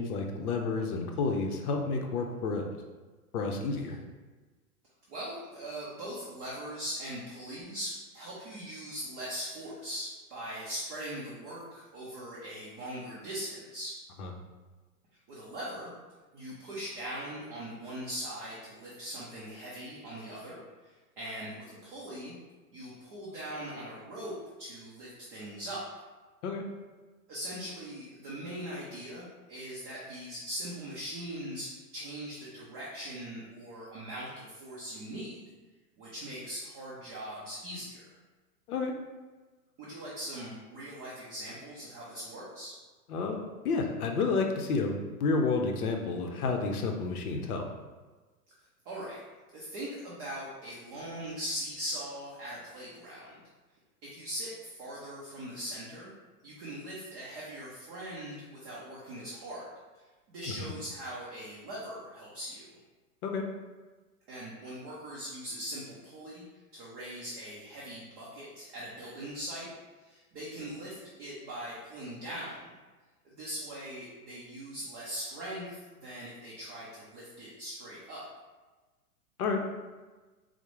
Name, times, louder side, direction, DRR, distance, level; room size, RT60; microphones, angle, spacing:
voice 1, 0.0-2.7 3.3-4.0 14.2-14.3 26.4-26.6 38.7-38.9 43.1-47.7 60.6-60.7 63.2-63.5 79.4-79.6, left 4 dB, 70° left, 3 dB, 0.7 m, -30 dB
voice 2, 5.1-14.0 15.3-15.9 16.3-22.3 22.7-25.9 27.3-35.4 36.0-38.1 39.8-42.7 48.8-49.2 49.5-53.3 54.0-56.1 56.4-59.7 59.9-60.0 60.3-62.7 64.3-66.4 66.7-69.7 70.0-72.6 73.2-78.2, equal, 20° right, -6 dB, 0.4 m, -41 dB
4.6 x 2.1 x 3.0 m, 1.3 s
hypercardioid pair, 125°, 47 cm